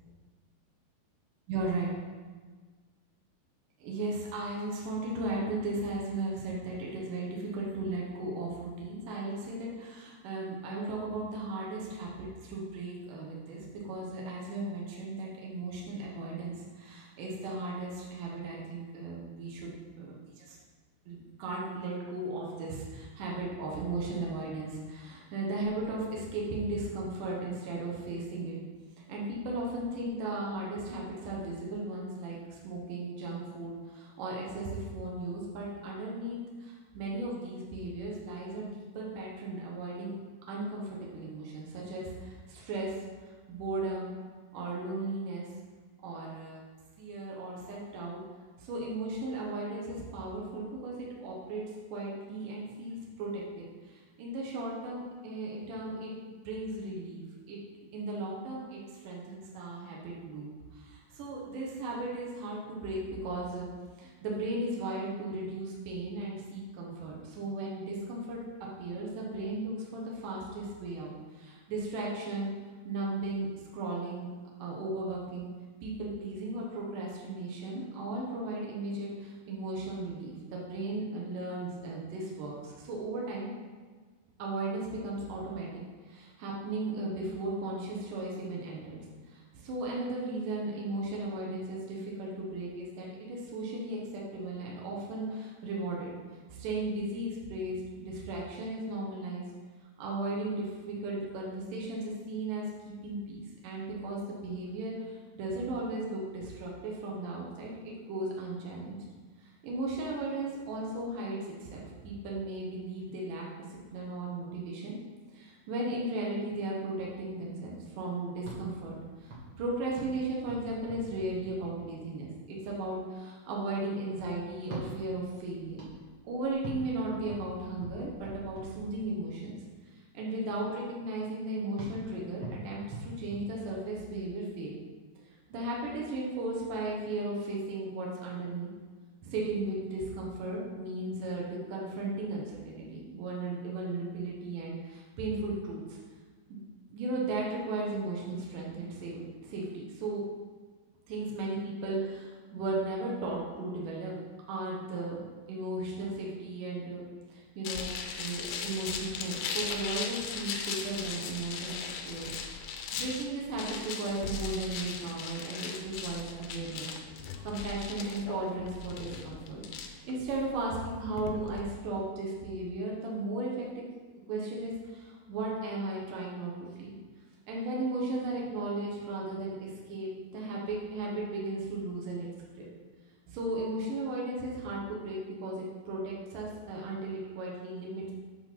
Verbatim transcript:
You're right. Yes, I just wanted to add to this, as you have said that it is very difficult to let go of routines. I will say that um, I will talk about the hardest habits to break uh, with this, because, uh, as you have mentioned, that emotional avoidance is the hardest habit. I think uh, we should, uh, we just can't let go of this habit of emotional avoidance. Uh, the habit of escaping discomfort instead of facing it. And people often think the hardest habits are visible ones like smoking, junk food, or excessive phone use, but underneath many of these behaviors lies a deeper pattern avoiding uncomfortable emotions such as stress, boredom, or loneliness, or uh, fear, or self doubt. So, emotional avoidance is powerful because it operates quietly and feels protective. In the short term, eh, term it brings relief. It In the long term, it strengthens the habit loop. So this habit is hard to break because uh, the brain is wired to reduce pain and seek comfort. So when discomfort appears, the brain looks for the fastest way out. Distraction, numbing, scrolling, uh, overworking, people pleasing, or procrastination all provide immediate emotional relief. The brain uh, learns uh, this works. So over time, avoidance becomes automatic, happening uh, before conscious choice even enters. So, another reason emotion avoidance is difficult to break is that it is socially acceptable and often rewarded. Staying busy is praised, distraction is normalized, avoiding difficult conversations is seen as keeping peace, and because the behavior doesn't always look destructive from the outside, it goes unchallenged. Emotional avoidance also hides itself. People may believe they lack discipline or motivation, when in reality they are protecting themselves from discomfort. Procrastination, for example, is rarely about laziness, it's about avoiding anxiety or fear of failure. Overeating may not be about hunger but about soothing emotions. And without recognizing the emotional trigger, attempts to change the surface behavior fail. The habit is reinforced by fear of facing what's underneath. Sitting with discomfort means uh, confronting uncertainty, vulner- vulnerability, and painful truths. You know, that requires emotional strength and sa- safety. So, things many people were never taught to develop are the emotional safety and, uh, you know, uh, emotional strength. So, avoidance feels safer than emotional exploration. Breaking this habit requires more than willpower, and it requires awareness, compassion, and tolerance for discomfort. Instead of asking, how do I stop this behavior, the more effective question is, what am I trying not to feel? And when emotions are acknowledged rather than escaped, the habit, habit begins to loosen its grip. So, emotional avoidance is hard to break because it protects us uh, until it quietly limits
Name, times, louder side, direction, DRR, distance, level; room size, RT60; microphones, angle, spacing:
voice 1, 1.5-1.9 3.8-20.6 21.1-28.6 29.1-40.1 40.5-43.0 43.2-44.1 44.5-45.5 46.0-46.6 47.0-48.2 48.6-51.6 51.9-57.6 57.9-63.7 64.0-68.4 68.8-72.5 72.9-73.5 73.7-74.3 74.6-75.5 75.8-83.5 84.4-94.0 94.3-96.1 96.6-99.4 100.0-109.0 109.4-115.0 115.3-125.8 126.2-129.6 130.1-134.8 135.5-138.7 139.2-146.0 146.5-146.6 146.9-150.2 151.1-154.2 154.5-155.2 155.5-157.0 157.3-162.4 162.6-166.9 167.4-173.8 174.3-177.0 177.5-182.3 182.6-182.7 183.3-188.1, right 2 dB, 70° right, -3 dB, 2.2 m, -36 dB
sound 1, 118.4-122.2 124.6-129.4 131.8-134.2, right 1 dB, 85° right, 0.8 m, -45 dB
sound 2, 157.6-171.6, left 6 dB, 80° left, 2.2 m, -38 dB
8.3 x 3.8 x 6.0 m, 1.4 s
omnidirectional pair, 4.8 m